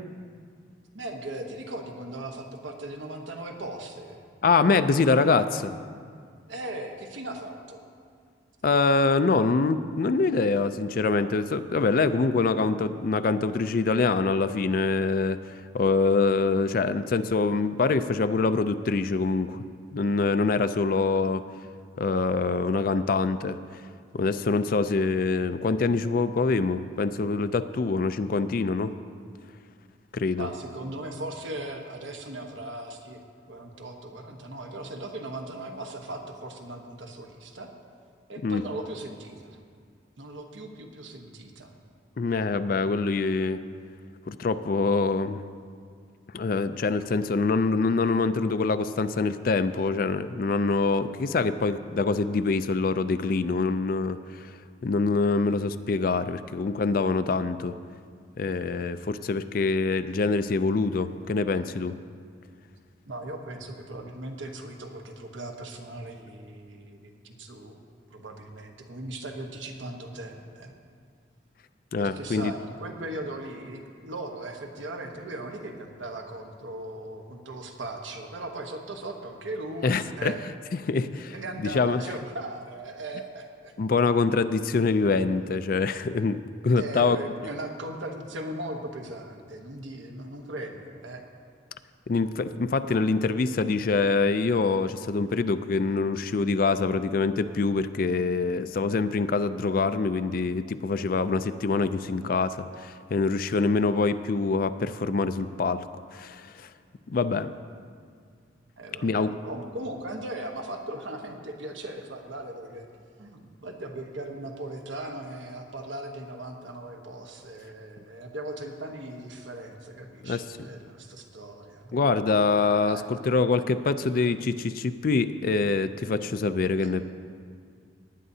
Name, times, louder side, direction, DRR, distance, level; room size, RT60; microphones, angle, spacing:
voice 1, 0.9-4.2 6.5-7.8 30.4-33.2 33.5-37.7 38.3-39.6 40.2-41.7 63.0-67.8 68.1-70.7 72.0-80.4 81.3-83.7 86.8-91.2 108.8-112.9 113.2-121.9 122.9-123.1 126.8-126.9, right 1 dB, 80° right, 3 dB, 1.1 m, -38 dB
voice 2, 4.4-5.8 8.6-15.4 15.7-19.6 19.9-21.4 22.0-23.6 24.1-28.9 30.1-30.5 38.4-38.6 42.2-43.6 44.3-45.4 46.3-54.5 54.8-57.7 58.4-62.0 71.9-72.5 79.8-80.3 80.8-81.3 81.6-82.0 83.8-87.2 92.1-105.8 106.1-106.4 107.1-107.5 109.0-109.3 120.2-120.7 121.9-127.0, left 4 dB, 45° left, 12 dB, 0.4 m, -25 dB
18.5 x 9.9 x 2.8 m, 2.1 s
head